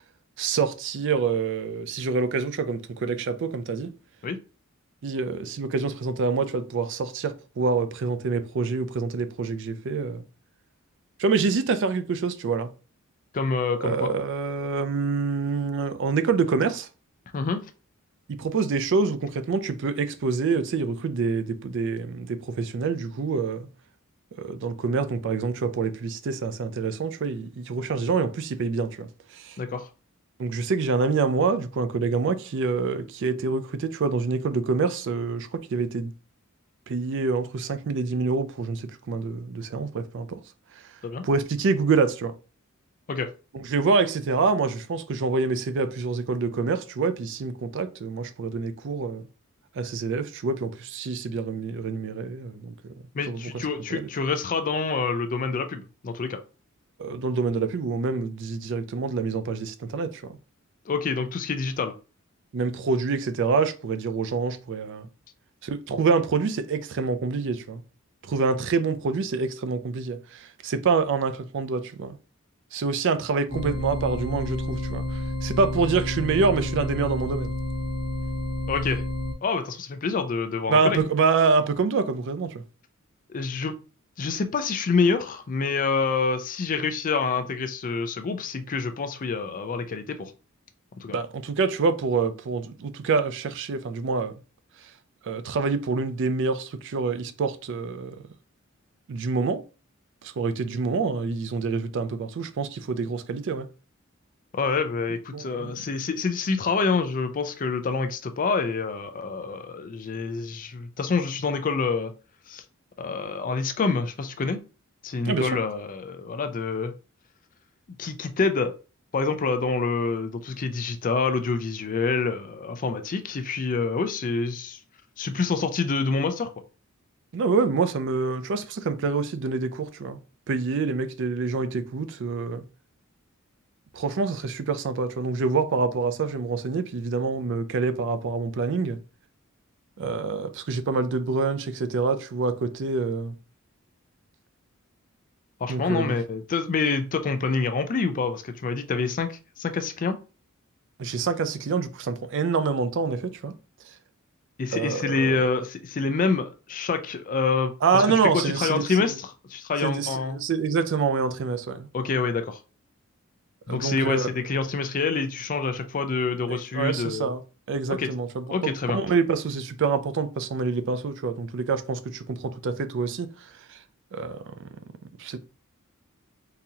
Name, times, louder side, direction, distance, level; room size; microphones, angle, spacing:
voice 1, 0.4-3.9 5.0-10.2 11.2-12.7 13.8-16.9 18.4-23.7 24.4-29.6 30.4-36.1 36.9-40.4 41.2-42.3 43.5-49.2 49.8-52.7 53.3-53.4 53.9-54.1 57.0-60.4 62.5-65.1 65.6-67.8 68.2-72.2 72.7-77.5 80.7-82.6 91.1-94.3 95.2-98.2 99.1-99.6 100.2-103.7 105.3-105.7 115.2-115.6 127.3-130.2 130.5-132.6 133.9-139.0 140.0-143.4 145.7-146.1 151.0-153.5 154.7-155.4 157.8-159.2 159.8-161.9 163.7-164.3 166.5-167.4 167.7-173.3 173.7-173.8 174.1-174.4 175.2-175.4, right 4 dB, 60° right, 0.4 m, -26 dB
voice 2, 13.3-14.1 17.3-17.6 29.6-29.9 41.0-41.2 43.1-43.3 53.1-56.4 60.9-61.9 78.7-79.0 79.4-81.0 83.3-83.8 84.2-90.3 91.0-91.2 104.5-112.1 112.5-112.6 113.0-114.6 115.0-116.9 118.0-118.7 119.1-124.8 125.2-126.5 145.6-150.2 154.6-160.4 161.9-162.6 163.7-167.3 168.0-168.1 168.5-169.0, left 4 dB, 40° left, 0.4 m, -27 dB
sound 1, 73.5-79.3, left 1 dB, 65° left, 1.0 m, -30 dB
3.9 x 2.8 x 2.8 m
head